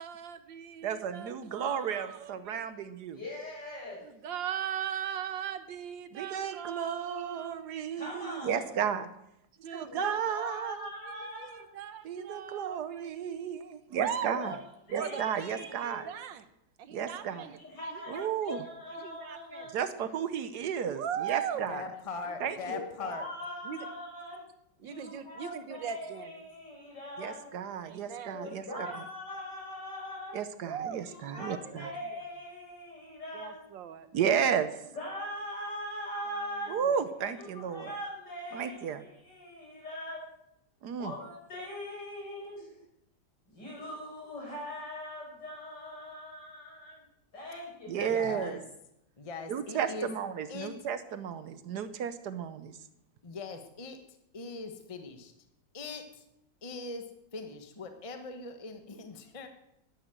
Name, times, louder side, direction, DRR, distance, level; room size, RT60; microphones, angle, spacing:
voice 1, 0.0-2.7 4.0-8.0 9.6-10.8 11.0-13.5 13.9-14.4 14.9-16.4 16.8-17.6 17.9-18.5 19.0-19.7 20.9-21.6 22.3-22.4 23.7-23.9 24.8-26.3 27.9-28.9 30.7-31.0 31.4-31.6 31.8-31.9 33.3-34.1 36.3-36.9, right 9 dB, 85° right, 12 dB, 1.7 m, -39 dB
voice 2, 0.8-3.2 6.1-9.1 9.7-10.9 12.0-14.6 14.9-16.1 16.9-17.5 18.1-18.6 19.7-21.8 22.4-22.8 27.2-28.6 30.3-31.9 34.1-34.7 36.7-37.9 38.5-39.0 40.8-41.1 47.9-48.6 49.5-52.8, right 8 dB, 65° right, 12 dB, 1.3 m, -33 dB
voice 3, 3.1-4.0 7.9-8.7 9.8-10.0 10.3-11.6 14.3-14.6 14.9-16.1 17.3-19.7 22.7-24.4 24.8-27.5 28.3-30.4 30.9-33.6 34.9-36.7 37.3-40.2 41.0-42.7 43.5-47.0 47.3-48.1 48.4-48.5, left 1 dB, 70° left, -4 dB, 7.3 m, -41 dB
voice 4, 21.7-23.2 48.1-48.6 49.2-50.1 50.5-50.7 53.2-54.0 54.3-55.3 55.7-56.2 56.6-57.0 57.3-59.5, left 4 dB, 20° left, 6 dB, 1.1 m, -40 dB
12.0 x 11.0 x 7.7 m, 0.81 s
omnidirectional pair, 2.0 m